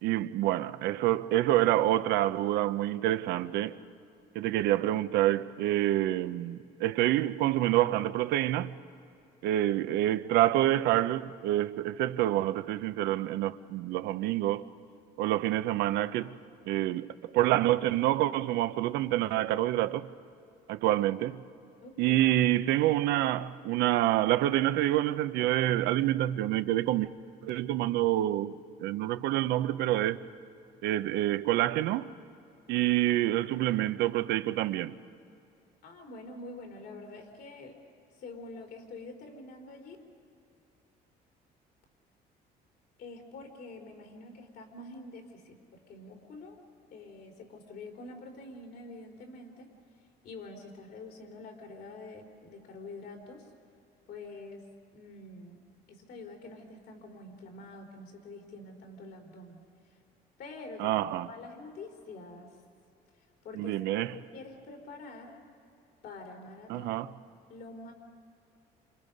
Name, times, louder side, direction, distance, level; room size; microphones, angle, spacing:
voice 1, 0.0-3.7 4.3-8.7 9.4-14.6 15.2-16.3 16.7-20.1 20.7-21.4 22.0-27.1 27.4-28.5 28.8-30.2 30.8-32.1 32.7-34.9 60.8-61.3 63.6-64.1 66.7-67.1, right 14 dB, 85° right, 0.7 m, -27 dB
voice 2, 21.8-22.2 32.7-32.9 35.8-37.8 38.2-40.0 43.0-46.6 46.9-49.7 50.2-53.5 54.1-54.6 54.9-59.6 59.9-60.0 60.4-60.9 61.2-62.5 63.2-65.4 66.0-66.9 67.5-67.9, left 3 dB, 70° left, 3.9 m, -46 dB
29.0 x 26.5 x 5.3 m
cardioid pair, 110°, 17 cm